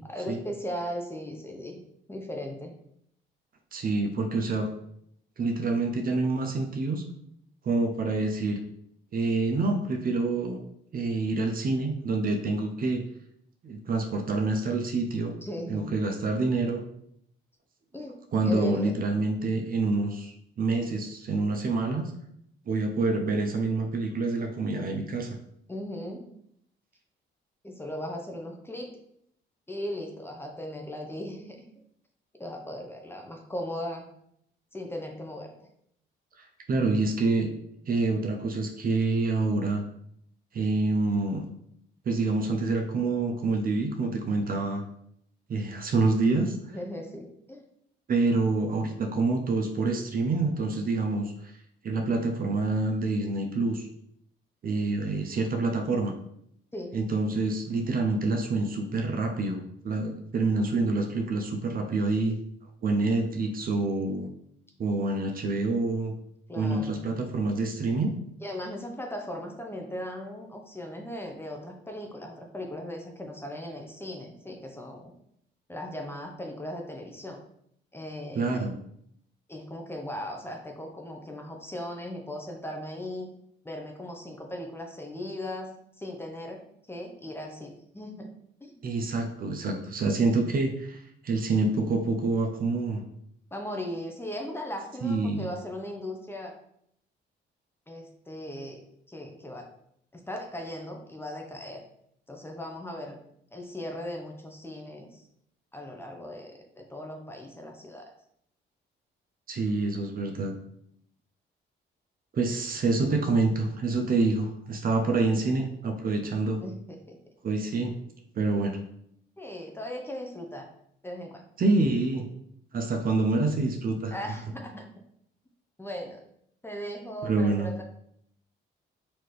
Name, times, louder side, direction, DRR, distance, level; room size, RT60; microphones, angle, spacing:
voice 1, 0.1-1.8 2.1-2.7 15.4-15.9 17.9-18.2 18.4-18.9 25.7-26.3 27.6-28.9 29.7-31.6 32.4-34.1 34.7-35.5 46.7-47.6 56.7-57.0 66.5-67.1 68.4-75.1 75.7-77.4 77.9-78.7 79.5-83.3 83.6-86.6 86.9-88.3 88.6-88.8 93.5-96.5 97.9-98.8 99.1-99.7 100.1-101.8 102.3-103.2 103.5-105.3 105.7-108.1 116.6-117.2 119.4-120.7 121.0-121.4 124.1-124.9 125.8-126.2 126.6-127.8, left 1 dB, 10° left, 2 dB, 0.7 m, -38 dB
voice 2, 3.7-4.7 5.4-7.0 7.6-8.6 9.1-10.6 10.9-13.0 13.6-15.3 15.7-16.8 18.3-22.1 22.7-25.4 36.4-37.5 37.9-39.8 40.5-41.5 42.1-44.8 45.5-46.6 48.1-51.5 51.8-53.9 54.6-56.1 56.9-62.4 62.8-64.3 64.8-66.1 66.6-68.1 78.3-78.8 88.8-93.0 95.0-95.5 109.5-110.5 112.3-116.6 117.4-117.9 118.3-118.8 121.6-122.3 122.7-124.2 127.2-127.7, right 3 dB, 45° right, 4 dB, 0.7 m, -27 dB
4.3 x 2.8 x 3.2 m, 0.71 s
cardioid pair, 90°, 20 cm